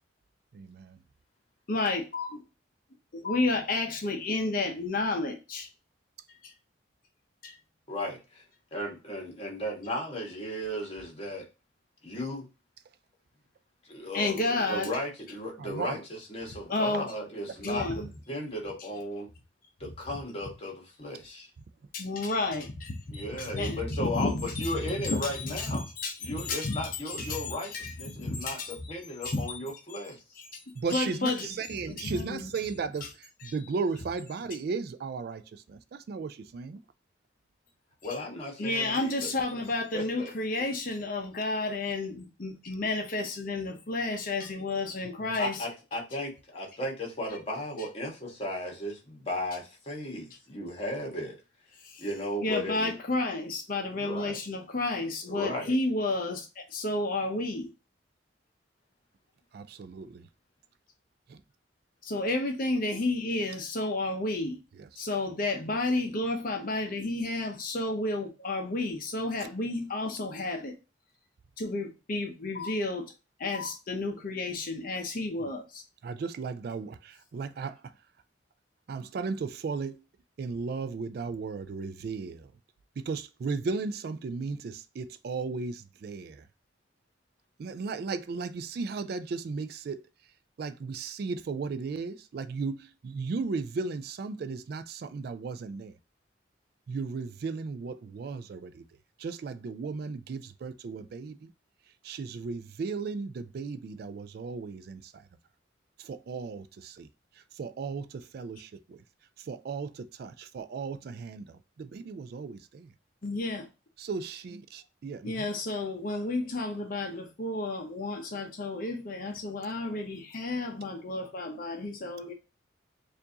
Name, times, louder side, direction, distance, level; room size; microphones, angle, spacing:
voice 1, 0.5-1.0 15.6-16.0 30.8-36.8 45.2-45.4 59.5-60.3 61.3-61.4 64.7-65.1 75.4-75.5 76.0-77.9 78.9-80.0 80.4-82.5 83.0-86.5 87.6-90.1 90.6-96.0 96.9-98.8 99.2-101.5 102.0-105.2 106.0-107.1 107.4-109.0 109.4-112.9 114.0-115.5, right 4 dB, 55° right, 0.3 m, -36 dB
voice 2, 1.7-2.4 3.1-5.7 6.4-6.5 7.4-7.6 14.1-14.9 16.7-17.1 17.6-18.0 21.9-29.0 29.2-29.6 29.9-30.0 30.5-30.6 30.9-31.5 31.9-32.5 38.6-45.6 51.8-52.0 52.4-57.7 62.0-64.6 65.0-70.7 71.6-73.1 73.4-75.8 113.2-113.7 115.2-122.3, left 2 dB, 45° left, 0.7 m, -31 dB
voice 3, 7.9-8.4 8.7-11.4 12.0-12.5 13.8-19.3 19.8-21.5 23.1-24.3 24.6-25.8 26.2-30.2 38.0-39.3 39.9-40.3 40.6-40.7 45.4-51.4 52.0-53.0 53.9-54.4 55.3-55.7, left 1 dB, 30° left, 1.4 m, -35 dB
4.5 x 2.6 x 2.7 m
head